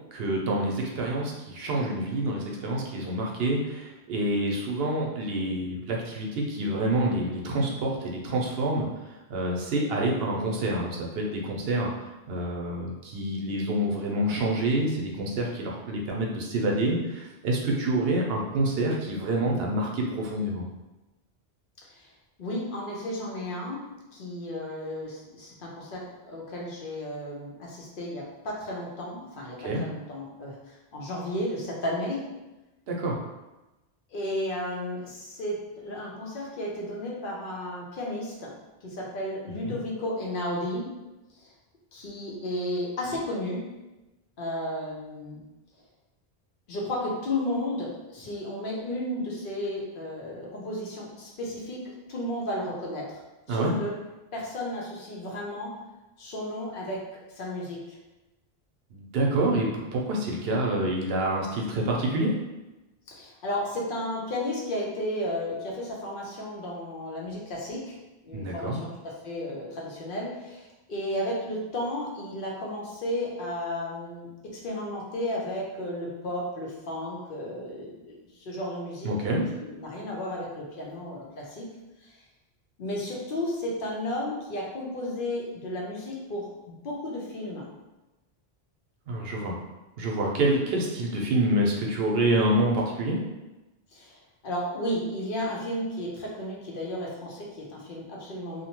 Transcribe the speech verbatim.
que dans les expériences qui changent une vie, dans les expériences qui les ont marquées et souvent les l'activité qui vraiment les les transporte et les transforme, heu, c'est aller à un concert. Alors ça peut être des concerts, heu, qui les ont vraiment changés, c'est des concerts qui leur les permettent de s'évader. Est-ce que tu aurais un concert qui vraiment t'a marqué profondément? Oui, en effet, j'en ai un qui, heu, c c'est un concert auquel j'ai, hem, assisté il y a pas très longtemps, enfin il y a pas OK, très longtemps, heu, en janvier de cette année d'accord. et hem, c'est un concert qui a été donné par un pianiste qui s'appelle Mmh. Ludovico Einaudi, qui est assez connu. Hem, je crois que tout le monde, si on met une de ses, heu, compositions spécifiques, tout le monde va le reconnaître. Ah Sauf ouais? que personne n'associe vraiment son nom avec sa musique. D'accord et p pourquoi c'est le cas? Heu, il a un style très particulier? Alors c'est un pianiste qui a été, heu, qui a fait sa formation dans la musique classique, une D'accord. formation tout à fait, heu, traditionnelle et avec le temps, il a commencé à, mmh, expérimenter avec, heu, le pop, le funk, heu, ce genre de musique, heu, OK. qui n'a rien à voir avec le piano, heu, classique. Mais surtout, c'est un homme qui a composé de la musique pour beaucoup de films. Ah, je vois, je vois. Quel quel style de film? Est-ce que tu aurais un nom en particulier? Alors oui, il y a un film qui est très connu, qui d'ailleurs est français, qui est un film absolument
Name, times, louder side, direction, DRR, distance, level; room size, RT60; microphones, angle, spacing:
voice 1, 0.1-20.7 29.6-29.8 32.9-33.2 39.6-39.8 53.5-53.7 58.9-62.3 68.3-68.8 79.0-79.4 89.1-89.6 90.0-93.2, right 1 dB, 75° right, -1 dB, 0.8 m, -27 dB
voice 2, 22.4-30.5 30.9-32.2 34.1-38.5 38.8-40.9 41.4-41.5 41.9-43.6 44.4-45.4 46.7-51.8 52.1-53.2 53.5-53.9 54.3-55.7 56.2-58.0 63.1-67.9 68.2-68.8 69.2-74.3 74.6-78.2 78.5-81.7 82.8-87.6 93.9-98.6, left 1 dB, 60° left, -3 dB, 0.8 m, -33 dB
2.7 x 2.1 x 2.8 m, 1.0 s
omnidirectional pair, 1.0 m